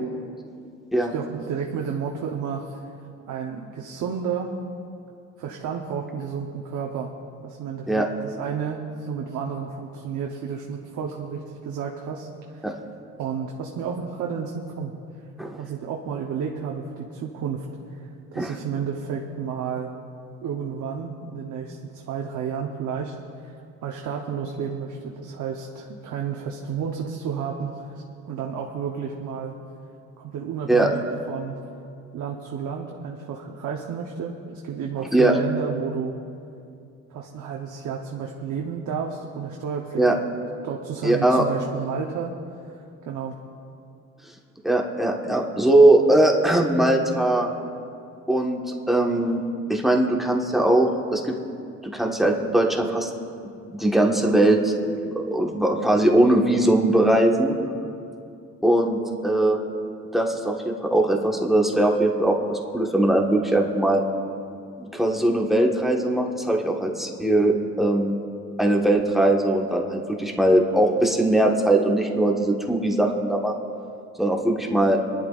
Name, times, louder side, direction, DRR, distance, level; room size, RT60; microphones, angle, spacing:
voice 1, 1.1-2.8 3.3-4.5 5.4-7.1 7.4-12.7 13.2-14.9 15.6-17.6 18.0-19.9 20.4-23.1 23.4-23.5 23.8-27.9 28.2-29.5 30.2-31.6 32.1-36.2 37.1-40.0 40.6-42.4 42.7-42.8 43.1-43.4, right 6 dB, 75° right, 0 dB, 1.0 m, -31 dB
voice 2, 41.0-41.5 44.6-47.5 48.3-48.6 48.9-49.4 49.7-51.3 51.8-53.1 53.7-54.7 55.0-57.5 58.6-59.6 60.1-64.0 64.8-68.2 68.6-73.5 74.2-75.0, right 1 dB, ahead, 0 dB, 1.5 m, -20 dB
26.0 x 11.0 x 2.5 m, 2.5 s
cardioid pair, 90°, 30 cm